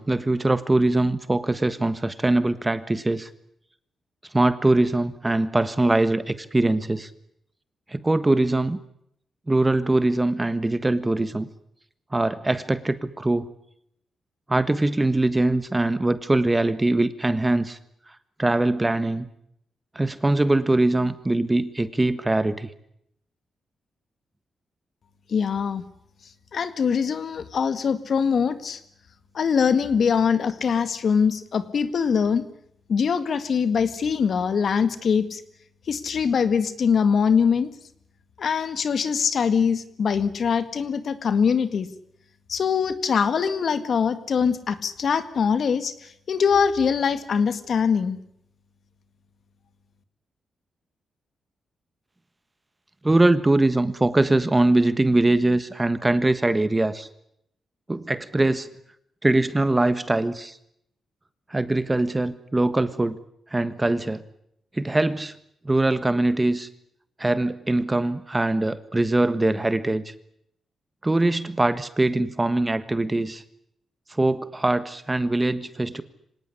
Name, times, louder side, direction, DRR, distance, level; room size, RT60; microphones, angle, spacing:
voice 1, 0.0-3.3 4.3-7.1 7.9-8.8 9.5-11.5 12.1-13.5 14.5-17.8 18.4-19.3 19.9-22.7 53.0-57.1 57.9-58.7 59.2-60.6 61.5-63.2 63.5-64.2 64.7-65.3 65.6-66.7 67.2-70.1 71.0-73.4 74.1-76.0, right 2 dB, 15° right, 14 dB, 1.4 m, -22 dB
voice 2, 25.3-25.8 26.5-28.8 29.3-32.5 32.9-35.4 35.9-37.7 38.4-41.9 42.5-48.2, left 6 dB, 55° left, 12 dB, 1.9 m, -23 dB
25.0 x 18.5 x 9.9 m, 0.73 s
wide cardioid pair, 120°, 0 cm